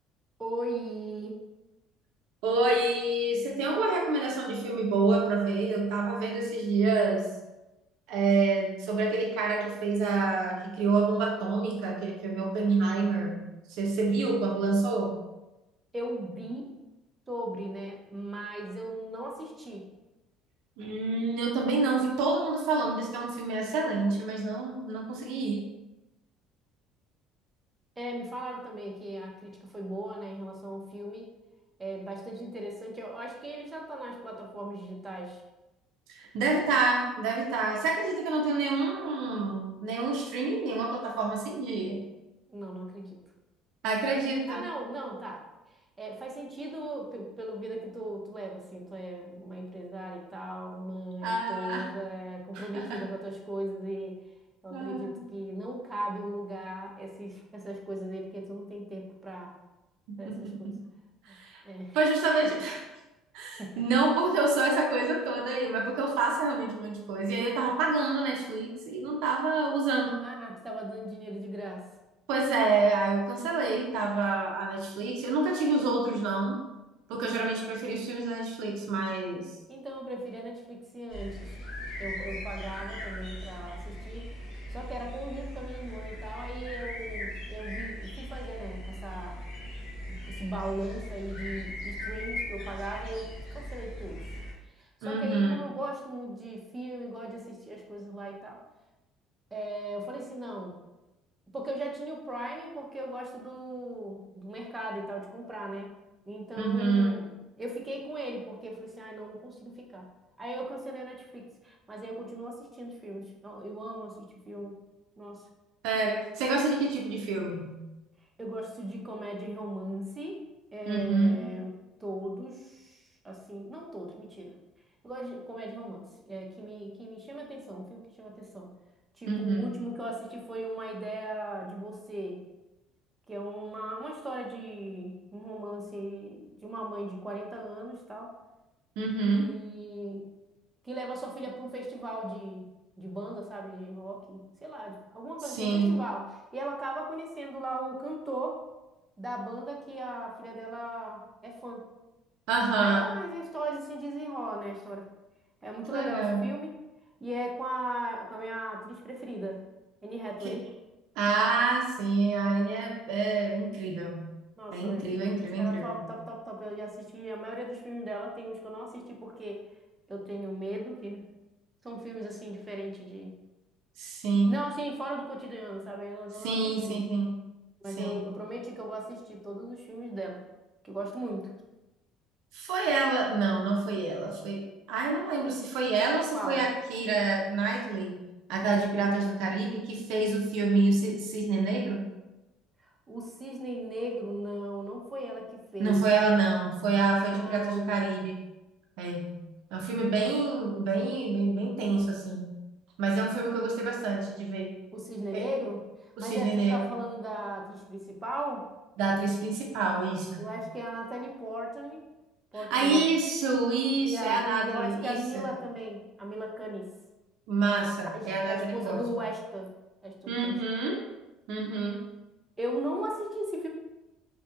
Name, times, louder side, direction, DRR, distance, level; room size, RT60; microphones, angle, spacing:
voice 1, 0.4-1.4 15.9-16.7 17.3-19.9 28.0-31.3 31.8-35.4 42.5-43.2 44.5-45.4 46.0-54.2 54.6-59.5 60.2-60.8 61.3-61.4 61.6-62.0 62.4-62.5 63.6-63.8 70.2-71.9 79.7-81.6 82.0-89.4 90.1-94.4 94.7-98.6 99.5-100.7 101.5-106.0 106.3-107.3 107.6-110.1 110.4-114.8 115.2-115.4 118.4-120.4 120.7-124.5 125.0-128.7 129.2-132.4 133.3-138.3 139.3-140.3 140.8-142.7 143.0-148.6 149.2-151.8 152.8-155.1 155.6-156.7 157.2-159.6 160.0-160.6 164.6-169.6 170.1-171.2 171.8-173.4 174.5-177.0 177.8-180.4 180.8-181.5 186.3-186.6 192.8-196.1 197.3-198.0 204.9-208.7 210.4-212.0 212.5-213.1 214.0-216.9 218.1-219.7 220.0-220.6 222.6-223.7, right 1 dB, 20° right, 0 dB, 0.6 m, -38 dB
voice 2, 2.4-7.3 8.1-13.4 13.7-15.2 20.8-25.6 36.1-42.0 43.8-44.6 51.2-51.8 52.5-53.0 54.7-55.2 60.1-60.8 61.3-61.6 61.9-62.8 63.3-70.1 72.3-76.6 77.1-79.5 95.0-95.6 106.6-107.2 115.8-117.8 120.9-121.4 129.3-129.7 139.0-139.5 145.5-146.0 152.5-153.1 155.9-156.5 160.4-160.6 161.2-164.3 164.7-166.0 174.0-174.5 176.4-177.4 178.0-178.2 182.5-188.2 188.5-192.1 195.8-198.4 199.0-199.4 199.7-202.5 203.0-204.8 205.3-205.5 206.2-206.9 209.0-210.5 212.7-215.5 217.5-219.1 220.3-221.0 221.5-222.0, right 3 dB, 75° right, 1 dB, 0.5 m, -28 dB
sound 1, 81.1-94.5, equal, 70° left, 0.8 m, -39 dB
2.6 x 2.6 x 2.4 m, 1.0 s
supercardioid pair, 95°, 0 cm